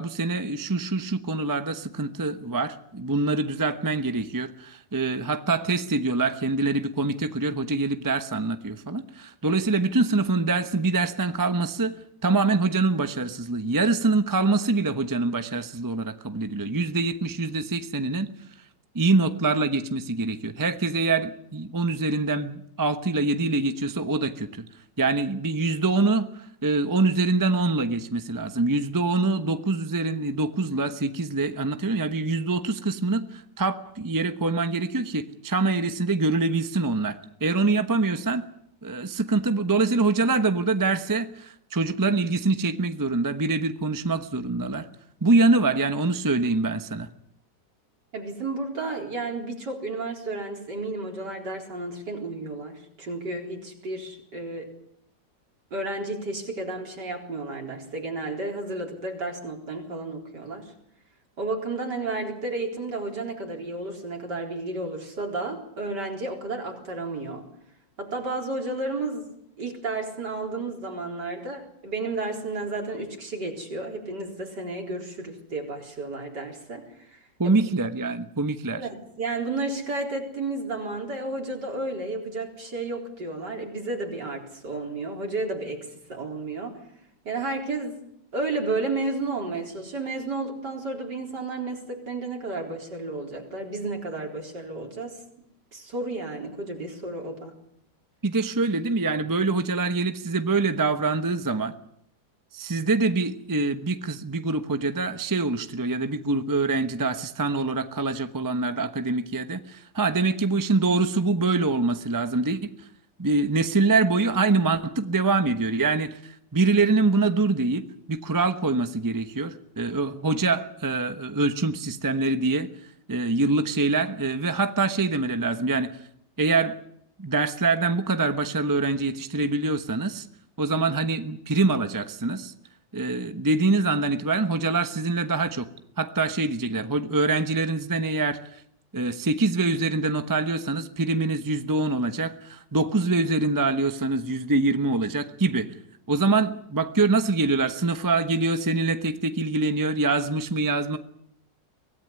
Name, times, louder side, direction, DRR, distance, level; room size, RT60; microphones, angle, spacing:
voice 1, 0.0-11.9 12.2-18.3 18.9-24.6 25.0-38.4 38.8-44.9 45.2-47.1 77.4-78.8 98.2-101.7 102.5-112.7 113.2-117.8 118.1-122.7 123.1-125.9 126.4-126.8 127.2-130.3 130.6-132.5 132.9-135.7 136.0-138.6 138.9-145.7 146.1-151.0, right 3 dB, 15° right, 10 dB, 0.7 m, -24 dB
voice 2, 48.1-54.7 55.7-60.7 61.4-67.4 68.0-69.3 69.6-77.6 78.7-86.8 87.2-88.0 88.3-95.2 95.7-97.6, right 2 dB, 65° right, 2 dB, 4.7 m, -32 dB
24.0 x 17.5 x 9.5 m, 0.71 s
omnidirectional pair, 2.0 m